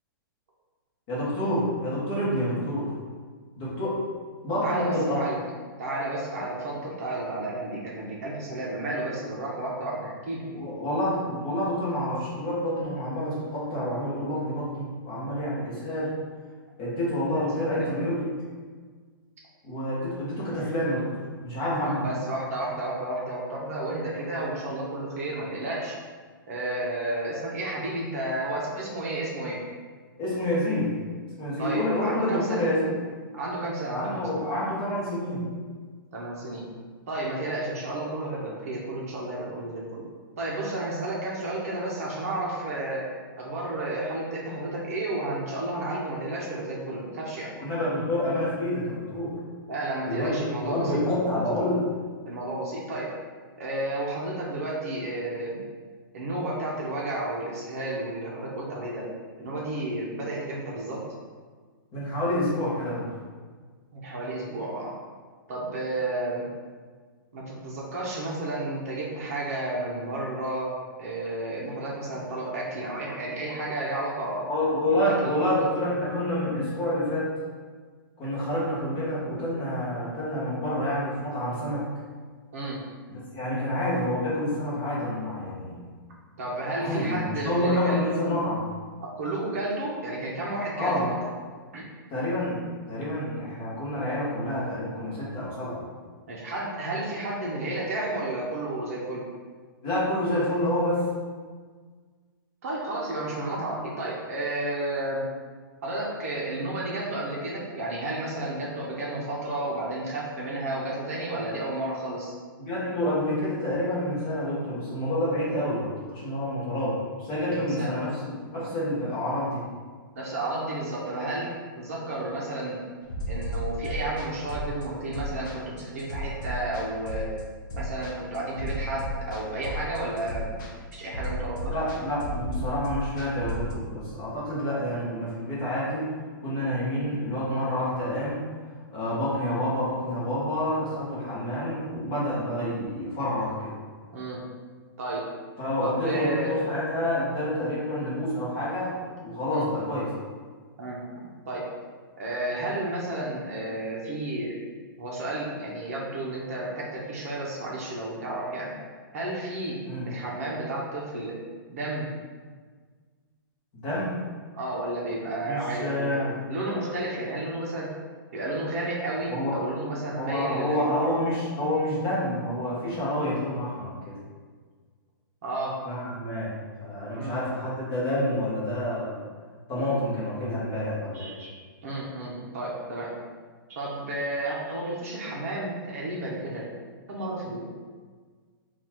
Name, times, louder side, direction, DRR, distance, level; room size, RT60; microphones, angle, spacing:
voice 1, 1.1-2.9 3.5-4.0 4.4-5.2 10.5-16.1 16.8-18.3 19.6-21.1 21.4-22.1 30.2-30.9 31.4-32.9 33.9-35.5 47.5-49.3 50.1-51.9 61.9-63.0 74.5-77.3 78.2-81.8 83.1-85.8 86.8-88.6 90.8-91.0 92.1-92.6 92.9-95.8 99.8-101.1 112.6-119.6 131.6-136.1 136.4-138.4 138.9-143.8 145.6-150.1 159.9-160.1 163.7-164.2 165.5-166.3 169.3-169.5 170.1-174.2 175.8-179.2 179.7-181.4, left 1 dB, 20° left, -8 dB, 1.0 m, -28 dB
voice 2, 4.6-5.4 5.8-10.5 17.6-18.0 21.9-26.0 26.5-29.6 31.6-32.7 33.3-34.4 36.1-36.7 37.1-40.0 40.4-43.1 43.4-47.5 49.7-50.9 52.3-53.1 53.5-55.6 56.1-59.1 59.4-61.0 63.9-65.0 65.5-66.5 67.3-74.5 75.0-75.7 82.5-82.8 86.4-88.0 89.0-91.3 91.7-91.9 96.3-99.3 102.6-105.2 105.8-112.3 117.5-117.9 118.5-118.7 120.1-122.8 123.3-127.3 127.7-130.6 130.9-131.7 144.1-144.4 145.0-145.3 145.8-146.5 149.5-149.7 150.8-151.7 152.2-154.6 155.0-158.7 159.1-161.4 161.7-162.1 164.5-167.9 168.3-171.1 175.4-175.8 177.1-177.4 181.1-181.5 181.8-183.1 183.7-186.7 187.1-187.6, right 2 dB, 40° right, -4 dB, 0.7 m, -32 dB
sound 1, 123.1-133.8, equal, 55° left, 0.8 m, -33 dB
3.8 x 2.4 x 4.4 m, 1.5 s
hypercardioid pair, 180°, 12 cm